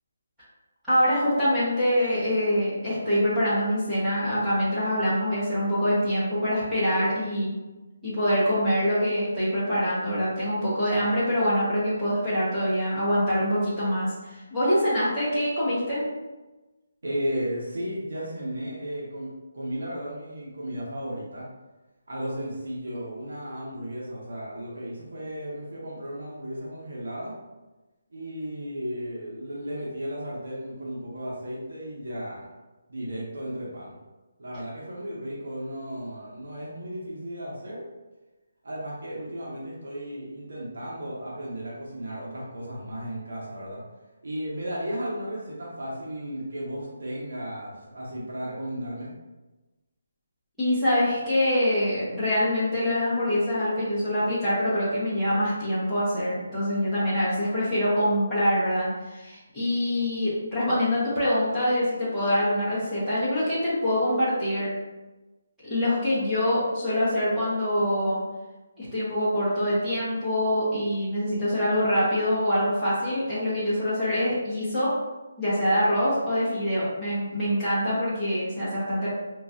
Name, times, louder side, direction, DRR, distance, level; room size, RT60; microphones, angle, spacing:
voice 1, 0.9-7.6 8.0-16.1 50.6-64.7 65.6-68.2 68.8-74.9 75.4-79.1, equal, ahead, -16 dB, 0.8 m, -25 dB
voice 2, 17.0-21.5 22.1-27.4 28.1-32.5 32.9-34.0 34.4-37.9 38.6-43.8 44.2-49.1, equal, 65° right, -5 dB, 0.8 m, -34 dB
2.9 x 2.3 x 2.5 m, 1.1 s
hypercardioid pair, 180°, 0 cm